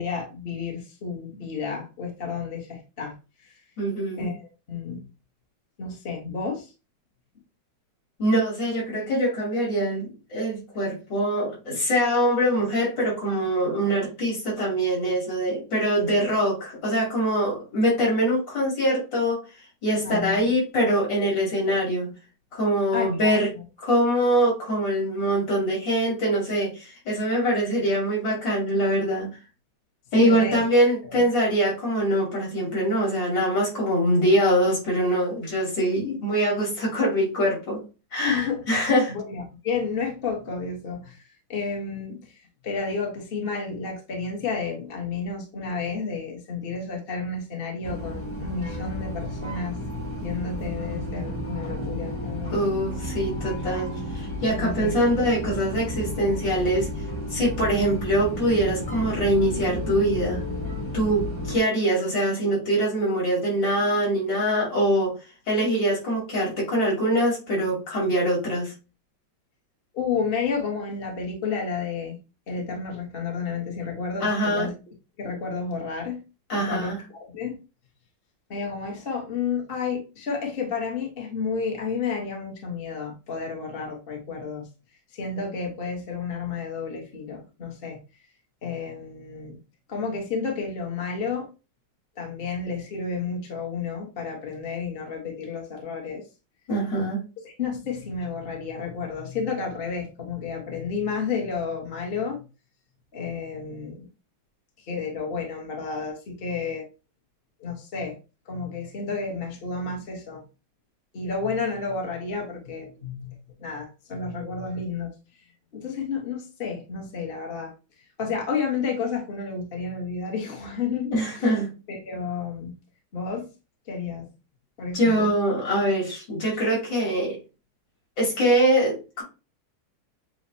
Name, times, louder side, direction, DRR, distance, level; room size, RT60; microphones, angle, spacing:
voice 1, 0.0-3.1 3.4-3.5 4.2-5.0 5.8-6.7 20.0-20.5 22.9-23.4 30.1-30.6 31.0-31.2 38.2-38.6 39.1-42.4 42.6-49.8 50.2-52.6 54.6-55.0 69.9-72.2 72.5-74.7 75.2-76.2 76.5-77.0 77.3-77.6 78.5-84.7 85.1-88.0 88.6-89.6 89.9-91.5 92.2-96.2 97.4-102.4 103.1-104.1 104.8-106.9 107.6-108.1 108.5-110.4 111.1-113.3 113.6-115.1 115.7-117.7 118.2-121.6 121.9-122.7 123.1-123.5 123.9-124.3 124.8-125.3, left 5 dB, 35° left, 0 dB, 1.0 m, -31 dB
voice 2, 3.8-4.3 8.2-19.4 19.8-22.1 22.5-23.5 23.8-29.3 30.1-37.8 38.1-39.1 52.5-56.9 57.3-60.4 60.9-65.2 65.5-68.7 74.2-74.7 76.5-77.0 96.7-97.2 121.1-121.7 124.9-127.4 128.2-129.2, equal, 65° left, -4 dB, 3.4 m, -23 dB
sound 1, 47.8-61.6, left 1 dB, 10° left, 1.0 m, -32 dB
7.3 x 2.5 x 2.7 m, 0.30 s
omnidirectional pair, 2.2 m